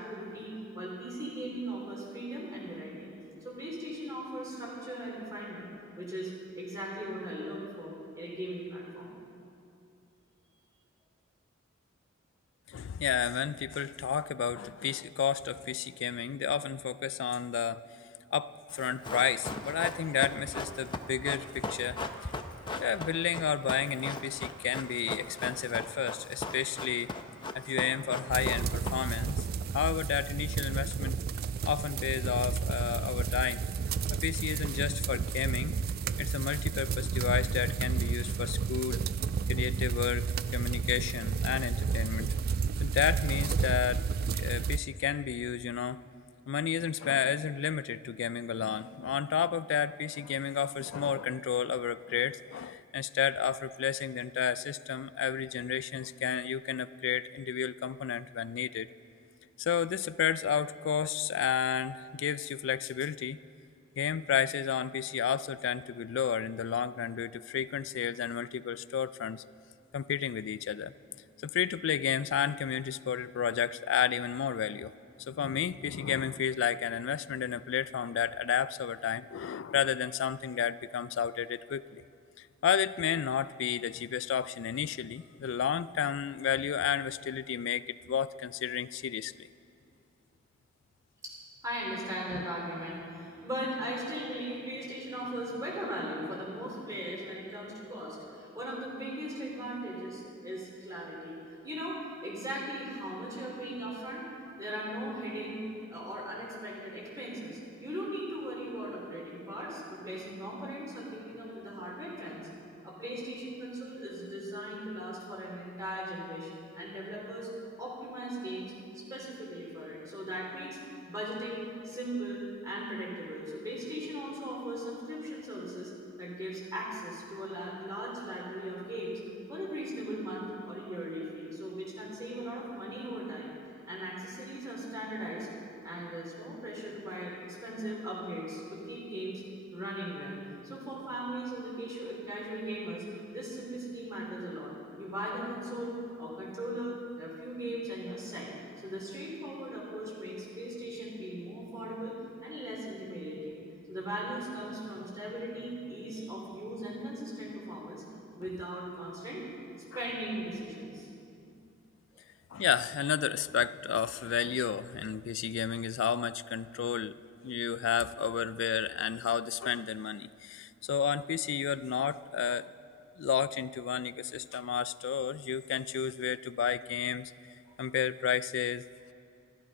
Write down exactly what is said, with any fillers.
activity, while P C gaming offers freedom and variety. So PlayStation offers structure and refinement, which is exactly what I look for in a gaming platform. Yeah, when people talk about the P C, cost of P C gaming, they often focus on the upfront price, but I think that misses the bigger picture. Yeah, building or buying a new P C can be expensive at first, especially if you aim for high end performance. However, that initial investment often pays off uh, over time. A P C isn't just for gaming, it's a multi purpose device that can be used for school, creative work, communication, and entertainment. So that means that uh, P C can be used, you know. Money isn't spa- isn't limited to gaming alone. On top of that, P C gaming offers more control over upgrades. Instead of replacing the entire system, every generation can you can upgrade individual component when needed. So this spreads out costs and gives you flexibility. Game prices on P C also tend to be lower in the long run due to frequent sales and multiple storefronts competing with each other. So free to play games and community supported projects add even more value. So for me, P C gaming feels like an investment in a platform that adapts over time rather than something that becomes outdated quickly. While it may not be the cheapest option initially, the long term value and versatility make it worth considering seriously. I understand that argument, but I still believe PlayStation offers better value for the most players when it comes to cost. One of the biggest advantages is clarity. You know exactly how much you are paying upfront. There are no hidden uh, or unexpected expenses. You don't need to worry about upgrading parts, replacing components, or keeping up with the hardware trends. A PlayStation console is designed to last for an entire generation, and developers optimize games specifically for it. So that makes budgeting simple and predictable. So PlayStation also offers subscription services that gives access to a la- large library of games for a reasonable month or yearly fee, so which can save a lot of money over time. And accessories are standardized, and there's no pressure to buy expensive upgrades to keep games running well. So for families or the casual, casual gamers, this simplicity matters a lot. You buy the console or controller, a few games, and you're set. So the straightforward approach makes PlayStation feel more affordable and less intimidating. So the values comes from stability, ease of use, and consistent performance without constant spending decisions. Yeah, another aspect of value in P C gaming is how much control you have over where and how they spend their money. So on P C, you are not uh, locked into one ecosystem or store. You can choose where to buy games, compare prices,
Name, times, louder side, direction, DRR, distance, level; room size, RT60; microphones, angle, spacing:
voice 1, 0.0-3.1 3.4-5.7 6.0-9.1 91.2-91.3 91.6-104.3 104.6-112.5 112.8-117.5 117.8-120.8 121.1-125.9 126.2-129.2 129.5-133.5 133.9-135.5 135.8-139.4 139.7-148.5 148.8-152.1 152.4-153.6 153.9-158.0 158.4-159.4 159.9-161.1 162.1-162.2, equal, 15° right, -4 dB, 3.6 m, -39 dB
voice 2, 12.7-17.8 18.3-22.3 22.7-27.1 27.5-29.5 29.7-31.2 31.7-33.6 34.1-35.7 36.2-39.0 39.5-42.3 42.8-44.1 44.4-46.0 46.5-58.9 59.6-63.4 64.0-69.4 69.9-70.9 71.4-74.9 75.3-82.0 82.4-89.5 92.3-92.4 162.5-172.7 173.2-177.3 177.8-178.9, left 8 dB, 65° left, 17 dB, 0.3 m, -31 dB
Run, 18.7-29.3 29.6-29.7, left 3 dB, 25° left, 0.6 m, -38 dB
sound 1, 28.3-44.8, right 5 dB, 50° right, 0.3 m, -32 dB
15.0 x 13.5 x 5.4 m, 2.5 s
head